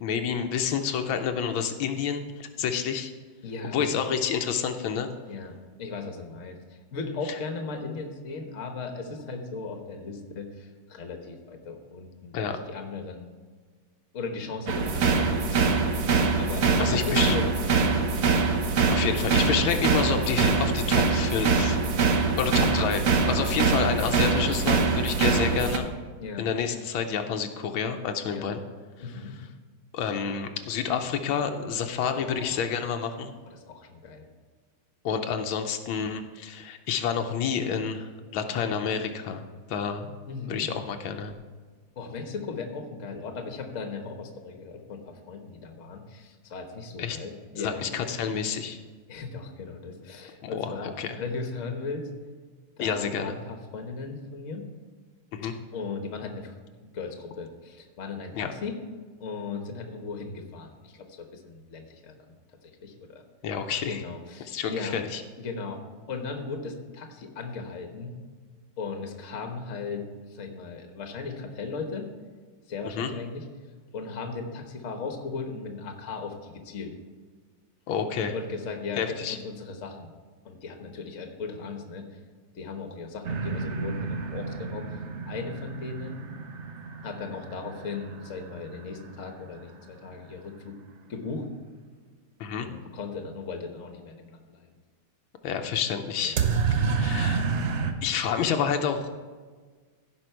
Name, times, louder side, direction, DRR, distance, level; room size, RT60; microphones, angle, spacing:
voice 1, 0.0-3.1 3.6-5.1 12.3-12.6 16.8-17.4 18.9-21.8 22.4-25.9 26.4-28.6 29.9-33.3 35.0-39.4 39.7-40.1 40.5-41.3 47.0-47.2 47.6-48.8 50.4-51.2 52.8-53.3 55.3-55.5 58.3-58.5 63.4-64.0 64.5-65.2 72.9-73.1 77.9-78.3 79.0-79.4 92.4-92.7 95.4-96.4 97.0-97.4 98.0-99.1, left 7 dB, 85° left, 6 dB, 1.5 m, -29 dB
voice 2, 3.4-4.0 5.3-13.3 14.1-16.0 16.4-18.0 22.0-22.3 26.2-26.4 28.3-28.5 29.0-29.4 32.2-32.7 33.4-34.3 40.3-40.7 42.0-48.0 49.1-50.9 51.2-52.1 52.8-54.6 55.7-56.5 56.9-58.8 59.2-62.4 62.6-63.2 63.9-65.0 65.4-65.8 66.1-68.1 68.8-70.0 70.3-72.1 72.7-73.4 73.9-76.9 78.3-80.1 80.4-82.2 82.5-84.8 85.3-86.2 87.0-90.7 91.1-91.5 92.5-94.6 96.2-96.5, left 4 dB, 45° left, 4 dB, 1.3 m, -37 dB
sound 1, 14.7-25.8, right 4 dB, 55° right, 1.0 m, -23 dB
sound 2, 83.2-89.0 96.4-97.9, right 5 dB, 70° right, 0.6 m, -30 dB
15.5 x 5.3 x 4.5 m, 1.5 s
omnidirectional pair, 2.2 m